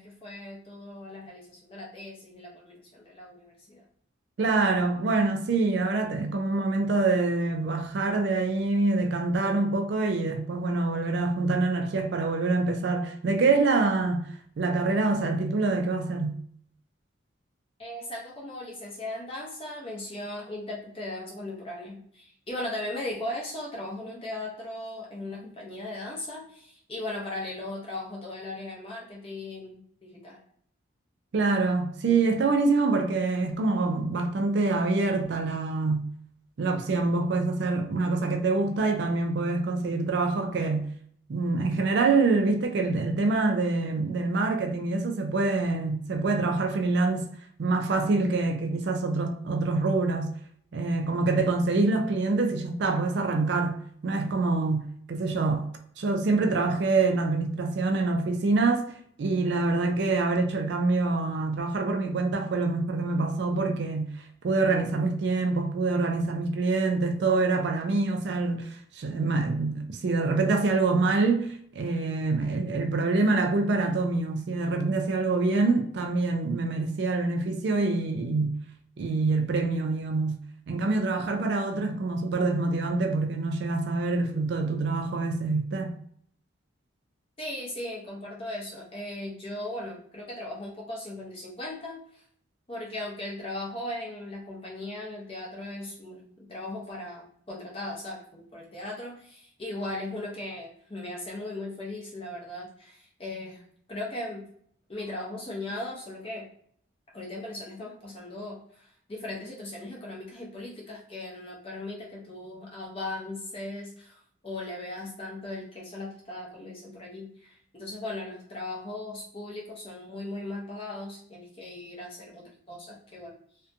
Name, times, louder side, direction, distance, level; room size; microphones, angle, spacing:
voice 1, 0.0-3.8 17.8-30.4 87.4-92.2 92.7-103.6 103.9-104.4 104.9-106.5 107.1-123.4, left 1 dB, 25° left, 0.6 m, -38 dB
voice 2, 4.4-14.3 14.6-16.3 31.3-36.1 36.6-40.9 41.3-47.3 47.6-50.3 50.7-53.8 54.0-55.7 56.0-58.8 59.2-64.1 64.4-78.6 79.0-80.4 80.7-86.0, right 3 dB, 55° right, 0.3 m, -25 dB
2.4 x 2.1 x 2.6 m
head